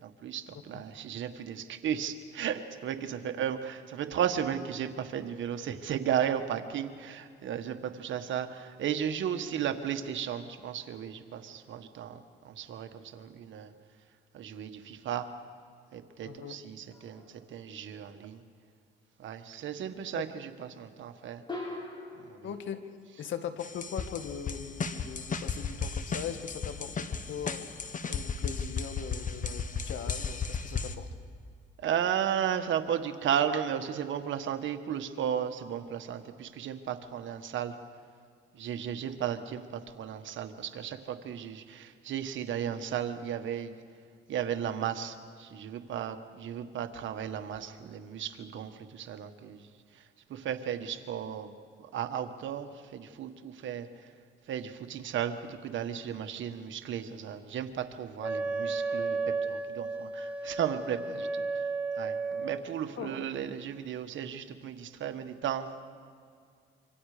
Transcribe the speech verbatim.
En plus, donc là, je n'ai plus d'excuses. C'est vrai que ça fait, un, ça fait trois semaines que je n'ai pas fait du vélo. C'est garé au parking. Je n'ai pas touché à ça. Et je joue aussi la PlayStation. Je pense que oui, je passe souvent du temps en soirée comme ça, même une heure, à jouer du FIFA. Et peut-être aussi certains, certains jeux en ligne. Ouais, c'est un peu ça que je passe mon temps à faire. Ok. Et ça t'apporte quoi, toi, de, de, de passer du temps comme ça? Est-ce que ça t'apporte plutôt euh, du plaisir, de, de, du calme? Qu'est-ce que ça t'apporte? Ah, ça apporte du calme, mais aussi c'est bon pour la santé. Pour le sport, c'est bon pour la santé, puisque j'aime pas trop aller en salle. J'aime pas, pas trop aller en salle, parce qu'à chaque fois que j'ai essayé d'aller en salle, il y avait, il y avait de la masse. Je veux pas, je veux pas travailler la masse, les muscles gonflent et tout ça. Donc, je, je préfère faire du sport à outdoor, faire du foot ou faire, faire du footing salle plutôt que d'aller sur les machines musclées. Ça, ça. J'aime pas trop voir les muscles, les pectoraux qui gonflent. Ça me plaît pas du tout. Ouais. Mais pour le, le, les, les jeux vidéo, c'est juste pour me distraire, me détendre.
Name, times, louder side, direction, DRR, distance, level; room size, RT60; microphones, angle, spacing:
voice 1, 0.0-13.7 14.3-15.3 15.9-17.2 17.5-18.4 19.2-21.4 22.1-22.5 31.8-37.7 38.5-43.8 44.3-49.6 50.3-51.5 51.8-53.9 54.5-61.5 62.0-65.8, right 9 dB, 75° right, 8 dB, 1.5 m, -34 dB
sound 1, 16.9-17.5 21.5-22.4, left 2 dB, 25° left, 7.1 m, -41 dB
voice 2, 22.4-22.9 23.2-27.6 28.1-31.1 63.0-63.2, left 8 dB, 75° left, 9 dB, 1.7 m, -40 dB
sound 2, 23.6-30.9, left 5 dB, 40° left, 1.5 m, -35 dB
Wind instrument woodwind instrument, 58.2-62.7, right 4 dB, 5° right, 1.5 m, -33 dB
26.5 x 25.0 x 5.1 m, 2.1 s
cardioid pair, 90°, 20 cm